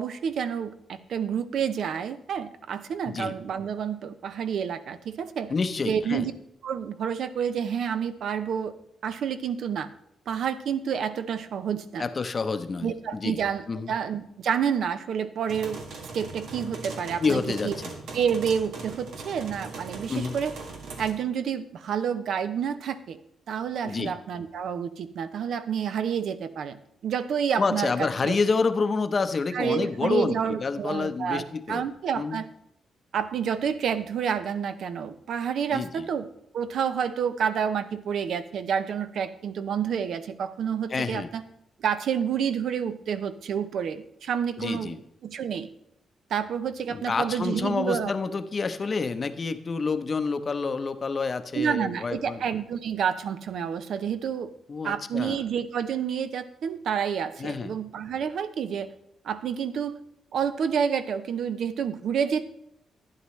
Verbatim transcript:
অবশ্যই যেন একটা গ্রুপে যায়, হ্যাঁ? আছে না? জি। কারণ বান্দরবান তো পাহাড়ি এলাকা, ঠিক আছে? যে নিশ্চয়ই, হ্যাঁ। নিজের উপর ভরসা করে যে হ্যাঁ, আমি পারবো, আসলে কিন্তু না। পাহাড় কিন্তু এতটা সহজ না। এত সহজ নয়। যেহেতু আপনি জি। জান হু, হু। জা জানেন না আসলে পরের স্টেপটা কি হতে পারে। কি হতে আপনাকে কি যাচ্ছে? বেয়ে, বেয়ে উঠতে হচ্ছে? না মানে হু, বিশেষ হু। করে একজন যদি ভালো গাইড না থাকে, তাহলে আসলে জি। আপনার যাওয়া উচিত না। তাহলে আপনি হারিয়ে যেতে পারেন। যতই ও আচ্ছা, আপনার আবার কাছে হারিয়ে যাওয়ারও প্রবণতা আছে। ওটা কি হারিয়ে অনেক বড় হারিয়ে নাকি? যাওয়ার গাছপালা প্রবণতা আছে। বেষ্টিত? কারণ কি হু, হু। আপনার আপনি যতই ট্রাক ধরে আগান না কেন, পাহাড়ি জি, রাস্তা জি। তো কোথাও হয়তো কাদা মাটি পড়ে গেছে। যার জন্য ট্রাক কিন্তু বন্ধ হয়ে গেছে। কখনো হচ্ছে হ্যাঁ, যে হ্যাঁ। আপনার গাছের গুড়ি ধরে উঠতে হচ্ছে উপরে। সামনে জি, কোন জি। কিছু নেই। তারপর হচ্ছে গিয়ে আপনার গা ছমছম পদঝুড়িগুলো অবস্থার মতো কি আসলে? নাকি একটু লোকজন লোকাল লোকালয় আছে না, না, না। ভয় এটা পায়? একদমই গা ছমছমে অবস্থা। যেহেতু ও আচ্ছা। আপনি যে কজন নিয়ে যাচ্ছেন তারাই আছে। হ্যাঁ, হ্যাঁ। এবং পাহাড়ে হয় কি যে আপনি কিন্তু অল্প জায়গাটাও কিন্তু যেহেতু ঘুরে যে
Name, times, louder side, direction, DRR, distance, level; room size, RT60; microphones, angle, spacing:
voice 1, 0.0-5.5 5.8-6.3 6.6-8.7 9.0-9.9 10.3-12.1 12.8-15.8 16.1-17.8 18.1-20.5 21.0-23.2 23.5-28.3 29.5-32.5 33.1-36.3 36.5-41.4 41.8-44.9 45.2-45.7 46.3-48.1 51.5-54.5 54.8-58.9 59.2-60.0 60.3-62.4, right 7 dB, 75° right, 11 dB, 0.7 m, -29 dB
voice 2, 5.5-6.3 12.0-13.4 13.7-13.9 17.2-17.7 20.1-20.4 23.8-24.2 27.6-31.8 32.2-32.4 35.7-36.1 40.9-41.3 44.6-45.0 46.9-52.4 54.7-55.4 57.4-57.8, left 4 dB, 35° left, 10 dB, 0.7 m, -28 dB
sound 1, 15.5-21.1, right 3 dB, 90° right, 1.7 m, -40 dB
11.5 x 9.9 x 3.2 m, 0.77 s
cardioid pair, 110°, 0 cm